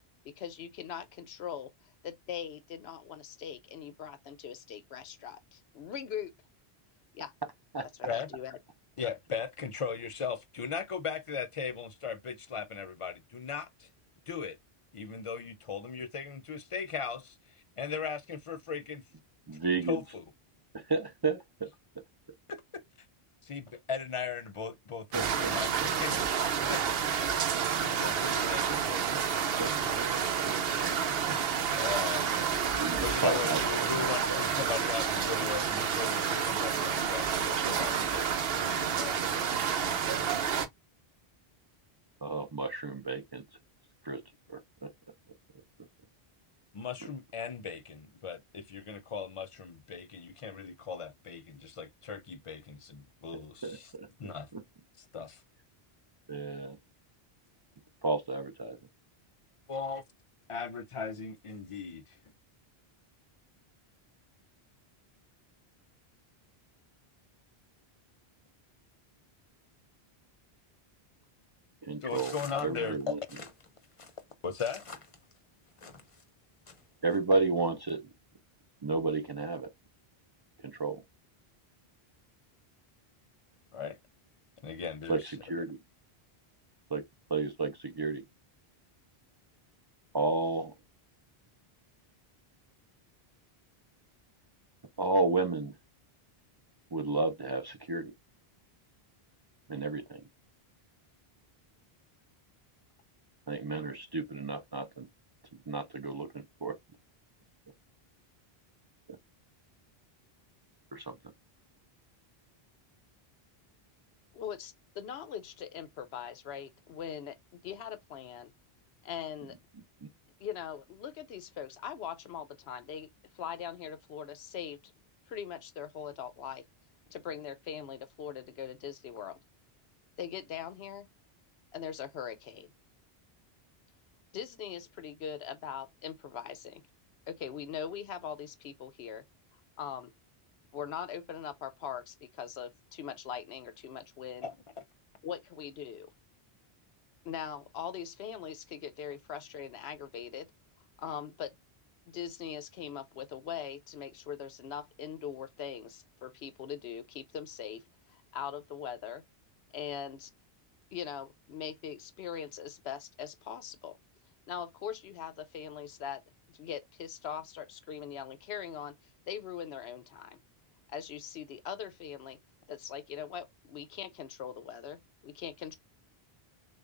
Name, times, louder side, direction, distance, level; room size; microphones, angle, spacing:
voice 1, 0.2-1.7 2.0-6.3 7.1-7.3 8.0-8.6 114.3-117.4 117.6-118.5 119.0-119.6 120.4-123.1 123.3-124.8 125.3-126.6 127.1-129.4 130.2-131.1 131.7-132.7 134.3-136.8 137.3-139.2 139.8-140.1 140.7-144.5 145.2-146.1 147.2-150.5 151.0-151.6 152.1-157.8 158.1-159.2 159.7-160.3 160.9-164.0 164.5-166.2 166.5-168.9 169.3-170.4 170.9-172.4 172.7-175.8, left 8 dB, 90° left, 0.8 m, -41 dB
voice 2, 9.0-13.9 14.3-14.6 14.9-17.4 17.8-19.0 19.8-20.2 22.5-22.8 23.4-26.2 26.7-30.0 31.7-32.3 32.9-39.2 46.7-53.9 54.2-54.5 55.1-55.4 59.7-60.0 60.5-62.2 72.0-73.2 74.4-74.8 83.7-84.0 84.6-85.3 144.4-144.8, left 6 dB, 55° left, 0.4 m, -38 dB
voice 3, 19.5-20.0 20.9-21.4 25.1-25.5 29.6-31.0 32.7-33.9 34.3-34.4 42.2-43.4 44.0-44.2 44.5-44.6 53.6-53.8 54.2-54.3 56.3-56.8 58.0-58.8 71.9-72.3 72.6-73.2 77.0-78.1 78.8-79.7 80.6-81.0 85.1-85.2 85.5-85.8 86.9-87.0 87.3-88.2 90.1-90.7 95.0-95.7 96.9-98.0 99.7-100.2 103.5-105.1 105.7-106.7 110.9-111.1, right 3 dB, 40° right, 0.3 m, -32 dB
sound 1, 25.1-40.7, right 7 dB, 70° right, 0.8 m, -30 dB
sound 2, 72.1-76.2 76.7-77.2, left 4 dB, 35° left, 0.7 m, -49 dB
6.4 x 2.3 x 2.4 m
omnidirectional pair, 1.0 m